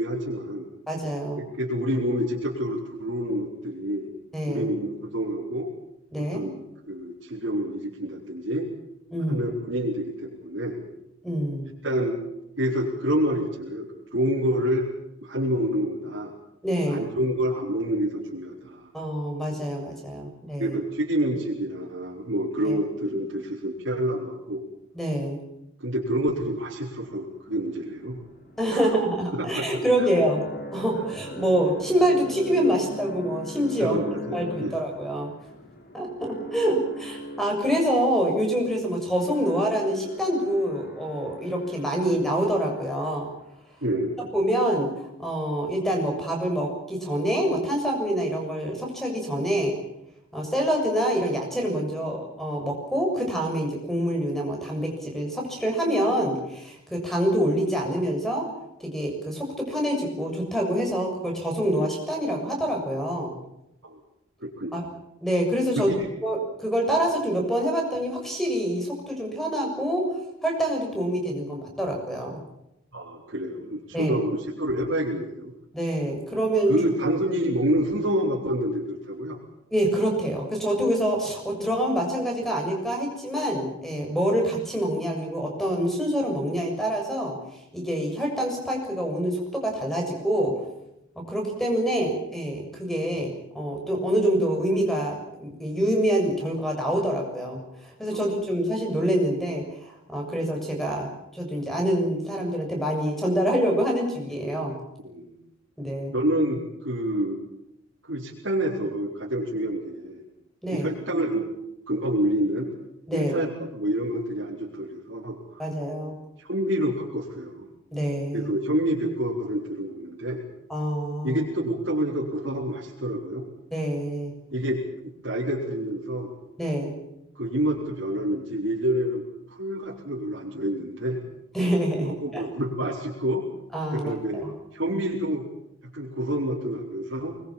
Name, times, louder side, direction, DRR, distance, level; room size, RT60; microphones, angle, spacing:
voice 1, 0.0-0.7 1.4-4.1 4.5-5.7 6.2-8.7 9.3-10.8 11.8-12.2 12.6-14.9 15.2-16.3 16.9-18.9 20.6-24.7 25.8-28.2 28.7-28.9 29.3-29.7 30.0-30.1 33.8-34.8 43.8-44.1 63.8-64.0 64.4-64.8 65.7-66.1 72.9-75.5 76.7-79.4 98.1-98.2 105.0-105.3 106.1-107.4 108.0-110.2 110.7-111.5 111.9-112.7 113.1-115.6 116.4-117.7 118.3-120.4 121.2-123.4 124.5-124.8 125.2-126.4 127.3-129.2 129.5-131.2 132.0-133.4 133.9-134.4 134.7-135.4 135.9-137.3, equal, 65° right, -4 dB, 4.5 m, -28 dB
voice 2, 0.9-1.4 4.3-4.7 6.1-6.4 9.1-9.5 11.2-11.7 16.6-17.0 18.9-20.8 22.7-22.8 24.9-25.4 28.6-30.4 30.7-34.0 34.3-35.3 35.9-43.3 44.3-49.8 50.3-58.5 58.8-63.3 64.7-64.8 65.2-65.9 66.2-70.1 70.4-72.4 73.9-74.2 75.7-76.8 79.7-87.4 87.7-90.6 91.2-99.6 100.1-104.8 105.8-106.1 110.6-110.9 113.1-113.3 115.6-116.1 117.9-118.5 120.7-121.4 123.7-124.3 126.6-126.9 131.5-132.4 133.7-134.5 134.9-135.0, equal, ahead, 1 dB, 7.0 m, -26 dB
sound 1, 27.3-43.6, left 1 dB, 50° left, 5.2 m, -41 dB
24.5 x 22.0 x 7.4 m, 0.84 s
head